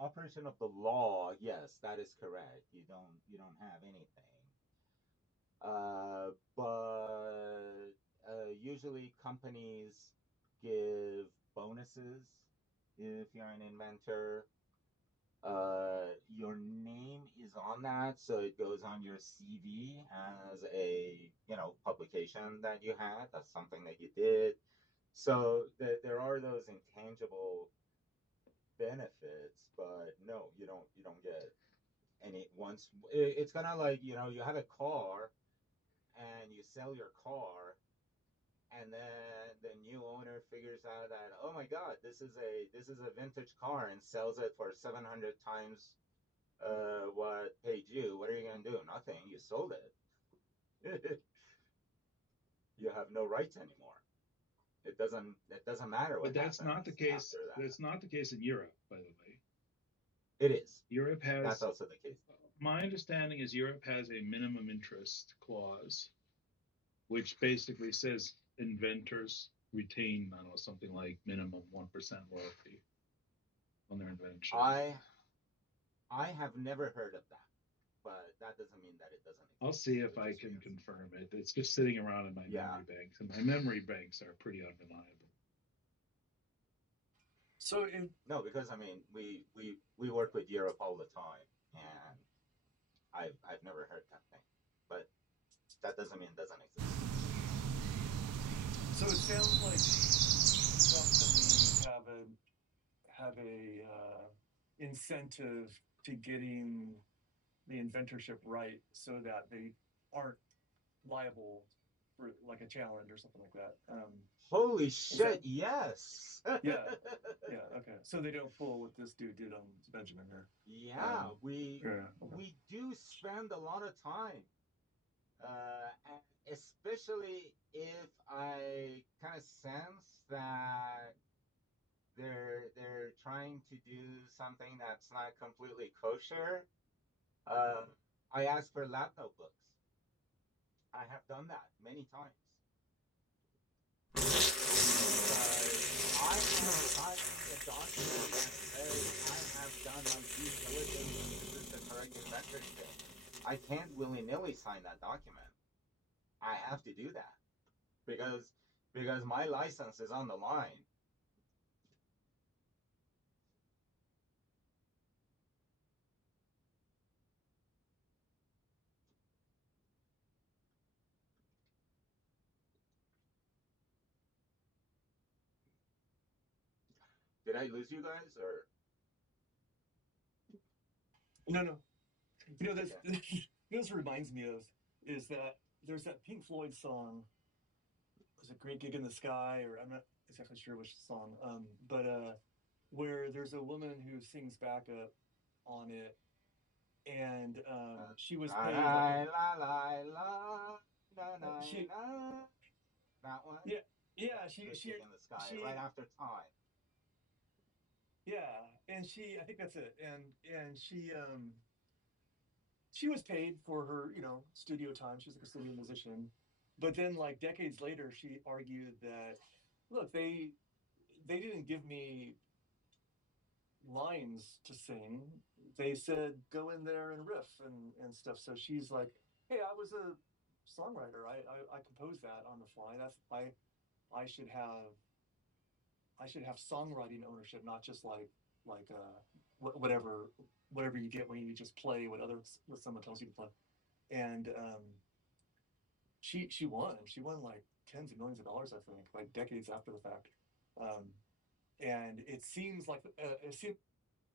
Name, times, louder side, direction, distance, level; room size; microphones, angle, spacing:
voice 1, 0.0-4.0 5.6-7.9 8.2-10.1 10.6-11.3 11.6-12.3 13.0-14.4 15.4-24.5 25.1-27.7 28.8-31.5 32.2-35.3 36.1-37.7 38.7-45.9 46.6-49.9 50.8-51.6 52.8-54.0 54.8-56.7 57.1-57.6 60.4-60.8 61.4-61.7 62.0-62.2 74.5-75.0 76.1-77.4 78.0-79.1 82.5-82.8 88.3-91.4 91.7-92.2 93.1-94.0 94.3-94.4 94.9-95.0 95.8-97.0 114.4-117.5 120.7-121.8 122.3-124.4 125.4-126.2 126.5-131.1 132.2-136.6 137.5-137.9 138.3-139.5 140.9-142.3 145.1-155.5 156.4-157.3 158.1-158.5 158.9-160.8 177.5-178.6 182.9-183.0 197.9-198.1 198.5-200.8 201.2-202.5 203.2-203.7 204.3-206.5, right 1 dB, 15° right, 0.4 m, -42 dB
voice 2, 56.2-59.4 60.9-61.6 62.4-66.1 67.1-68.3 68.6-69.5 69.7-72.8 73.9-74.6 79.6-85.1, left 2 dB, 45° left, 0.7 m, -40 dB
voice 3, 87.6-88.1 98.9-99.8 100.8-102.3 103.1-104.3 104.8-105.8 106.0-107.0 107.7-109.7 110.1-110.3 111.0-111.6 112.2-114.2 115.1-115.3 116.6-116.9 117.5-120.4 121.0-121.3 121.8-122.4 123.1-123.2 181.5-181.8 182.5-183.5 183.7-184.7 185.0-185.5 185.8-187.2 188.4-190.0 190.3-192.4 192.9-195.1 195.7-196.1 197.1-199.0 201.4-201.9 203.6-203.8 204.2-205.0 205.4-205.8 208.3-211.6 212.9-216.3 216.8-219.5 219.9-220.5 221.1-222.3 223.8-229.1 229.5-230.2 230.7-233.5 234.1-234.9 236.2-238.2 238.6-239.2 239.6-240.3 240.7-243.5 244.1-245.0 246.2-247.6 247.9-250.2 250.8-251.2 251.8-253.7, equal, 35° right, 1.1 m, -44 dB
sound 1, 96.8-101.8, right 11 dB, 85° right, 0.3 m, -32 dB
sound 2, 144.1-153.6, left 1 dB, ahead, 1.1 m, -37 dB
2.6 x 2.1 x 2.4 m
head